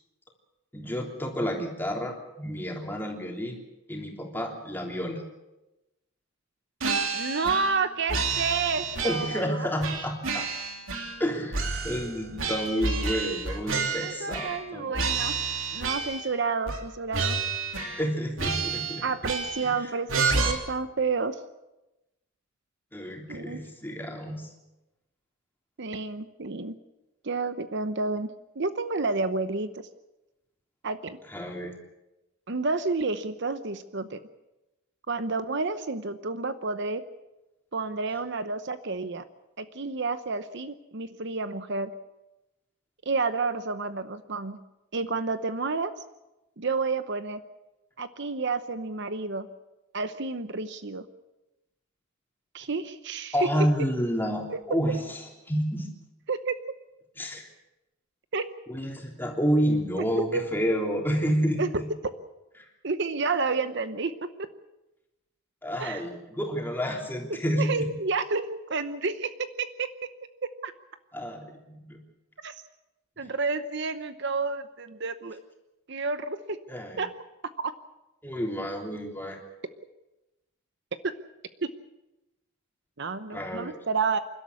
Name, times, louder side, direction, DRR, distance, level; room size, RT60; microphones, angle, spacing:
voice 1, 0.7-3.5 3.9-5.2 9.0-10.4 11.2-15.0 18.0-19.0 19.6-19.7 22.9-24.5 31.3-31.7 53.3-55.9 57.2-57.5 58.7-61.9 65.6-67.9 71.1-72.0 73.2-73.3 76.7-77.0 78.2-79.4 83.3-83.7, equal, 10° left, 0 dB, 3.4 m, -30 dB
sound 1, 6.8-7.8 8.1-9.5 9.8-11.2 11.5-14.7 14.9-16.3 16.7-16.9 17.1-18.1 18.4-19.8 20.1-20.5, right 4 dB, 75° right, 2.9 m, -30 dB
voice 2, 7.1-9.7 14.0-15.4 15.7-17.4 19.0-21.4 23.3-23.6 25.8-26.7 27.2-28.3 28.6-29.7 30.8-31.2 32.5-34.2 35.1-37.0 37.7-39.2 39.6-41.9 43.1-44.6 44.9-45.9 46.6-47.4 48.0-49.5 49.9-51.0 52.5-53.5 54.5-54.8 56.3-56.6 58.3-58.5 60.0-60.1 60.3-60.4 61.6-61.7 62.8-64.3 65.8-66.0 67.3-69.3 69.6-69.9 70.6-70.7 72.4-72.6 73.2-75.4 75.9-76.6 77.0-77.1 77.6-77.7 81.0-81.1 81.6-81.7 83.0-84.2, right 4 dB, 60° right, 11 dB, 0.9 m, -30 dB
28.0 x 12.5 x 8.4 m, 0.99 s
head